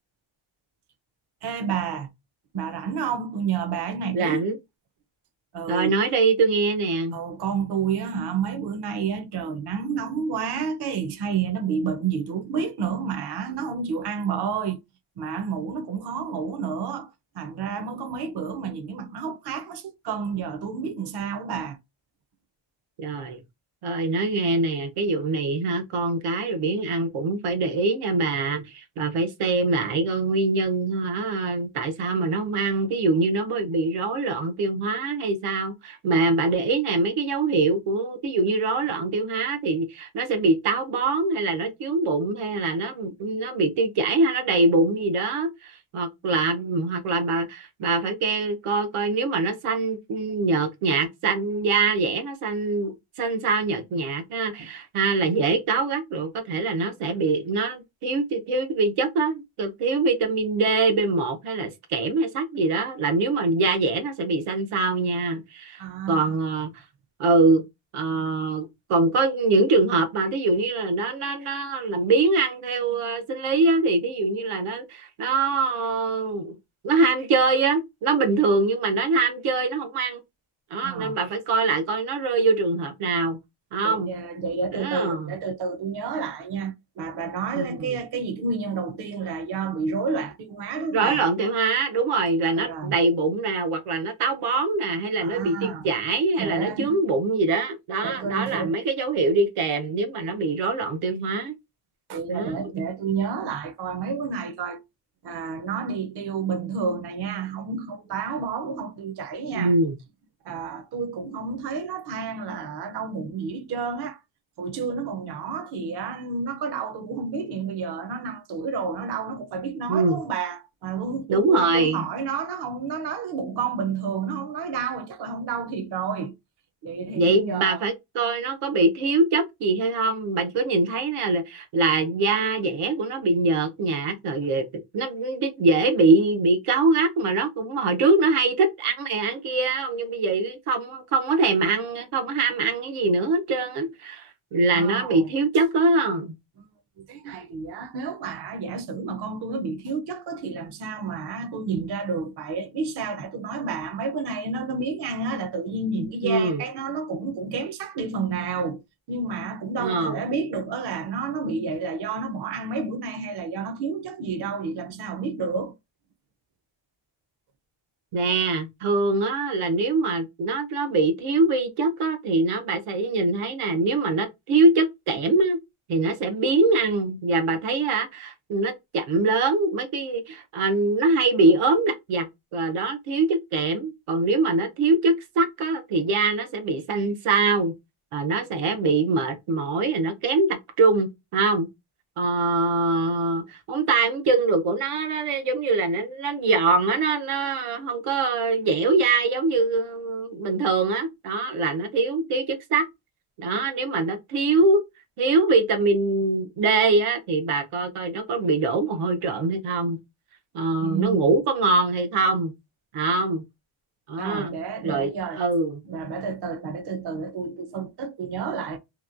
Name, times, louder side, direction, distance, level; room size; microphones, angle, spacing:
voice 1, 1.4-2.1 2.5-4.4 5.5-6.0 7.1-14.8 15.2-21.8 65.8-66.4 80.8-81.1 83.8-91.2 92.5-92.9 95.2-95.9 96.4-97.0 98.0-98.8 102.1-104.8 105.2-109.7 110.4-114.2 114.6-126.3 126.8-127.8 144.7-145.3 147.0-158.8 159.1-165.7 210.8-211.3 214.2-215.4 215.8-218.8, right 5 dB, 55° right, 0.6 m, -30 dB
voice 2, 4.1-4.5 5.7-7.2 23.0-23.4 23.8-65.8 66.1-66.7 67.2-67.6 67.9-76.6 76.8-80.2 80.7-83.4 83.7-84.1 84.7-85.3 87.6-88.0 90.9-101.6 102.3-102.5 109.6-110.0 119.9-120.2 121.3-122.0 127.1-134.6 134.9-146.3 156.2-156.6 159.8-160.2 168.1-175.6 175.9-187.7 188.1-191.7 192.2-202.9 203.4-204.8 205.2-210.0 210.5-212.5 212.9-213.4 214.1-214.5 214.8-215.8, right 3 dB, 90° right, 0.8 m, -23 dB
2.9 x 2.2 x 2.4 m
wide cardioid pair, 160°, 49 cm